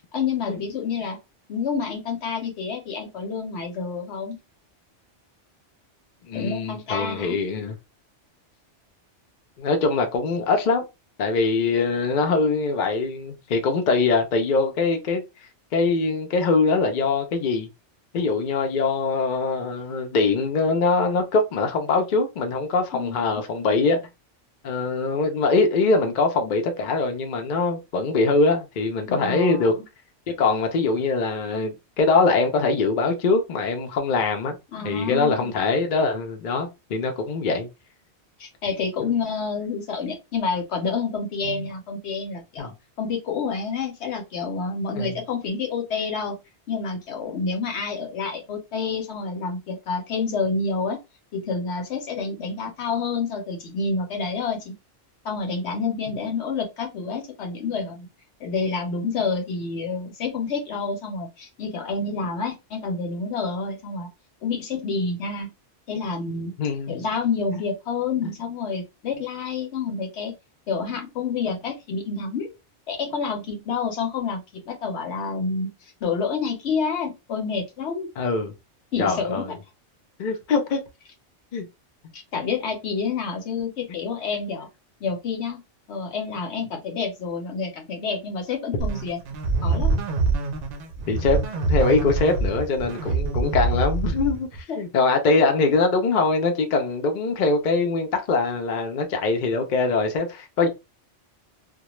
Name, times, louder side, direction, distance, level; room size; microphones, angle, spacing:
voice 1, 0.1-1.2 1.5-4.4 6.3-7.4 22.9-23.2 29.0-29.8 34.7-35.5 38.4-42.7 43.0-46.3 46.7-51.0 51.3-54.7 55.2-58.1 58.4-64.1 64.4-65.5 65.9-66.5 66.9-70.3 70.7-72.5 72.9-75.7 76.0-78.1 78.9-79.4 82.1-84.7 85.0-85.6 85.9-89.2 89.6-90.0 93.1-93.2 94.7-94.8, left 4 dB, 70° left, 1.0 m, -28 dB
voice 2, 6.3-7.8 9.6-10.8 11.2-15.2 15.7-17.7 18.1-24.0 24.6-29.7 30.4-34.5 34.8-37.7 41.4-41.7 42.6-42.7 45.0-45.1 66.6-67.0 78.2-78.5 79.0-79.5 80.2-80.8 81.5-81.7 91.1-91.4 91.7-94.5 94.8-100.7, left 3 dB, 55° left, 0.6 m, -23 dB
sound 1, 88.8-94.6, right 3 dB, 60° right, 0.6 m, -25 dB
2.3 x 2.1 x 3.0 m
omnidirectional pair, 1.2 m